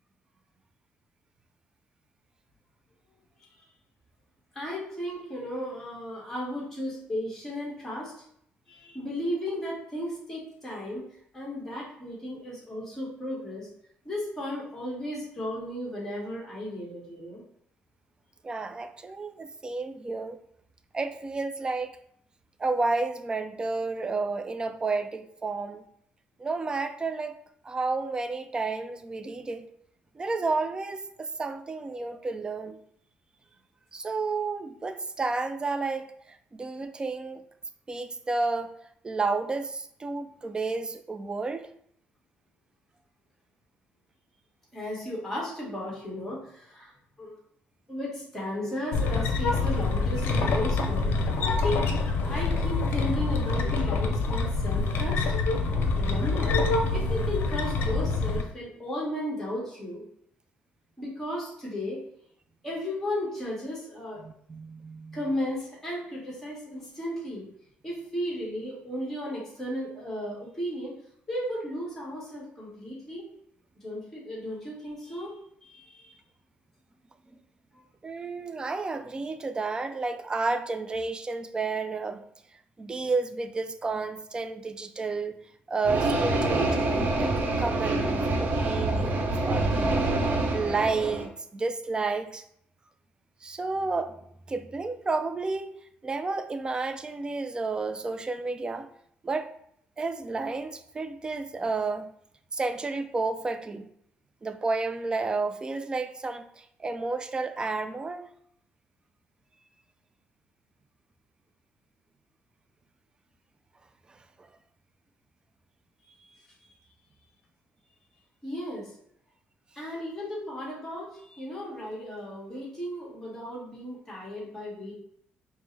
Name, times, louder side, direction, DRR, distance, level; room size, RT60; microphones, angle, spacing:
voice 1, 4.5-8.2 8.7-11.0 11.3-13.7 14.0-17.4 44.7-46.9 47.2-47.3 47.9-51.1 51.4-51.8 52.2-55.3 55.9-56.5 56.9-60.0 61.0-62.0 62.6-64.2 65.1-67.5 67.8-71.0 71.3-73.3 73.8-75.3 75.6-76.1 116.1-116.4 118.4-118.9 119.7-125.0, left 1 dB, 10° left, -4 dB, 1.6 m, -35 dB
voice 2, 18.4-20.4 20.9-22.0 22.6-25.8 26.4-27.3 27.6-29.7 30.1-32.8 33.9-37.4 37.9-38.7 39.0-41.7 64.2-65.2 78.0-82.2 82.8-85.4 85.7-92.4 93.4-94.2 94.5-95.7 96.0-98.9 99.2-99.5 100.0-102.1 102.5-103.9 104.4-108.3 114.1-114.2, right 3 dB, 20° right, 9 dB, 0.3 m, -31 dB
sound 1, 48.9-58.4, left 3 dB, 70° left, 0.6 m, -26 dB
sound 2, 85.8-91.3, right 2 dB, 50° right, 0.7 m, -26 dB
5.0 x 2.1 x 3.3 m, 0.69 s
cardioid pair, 110°, 4 cm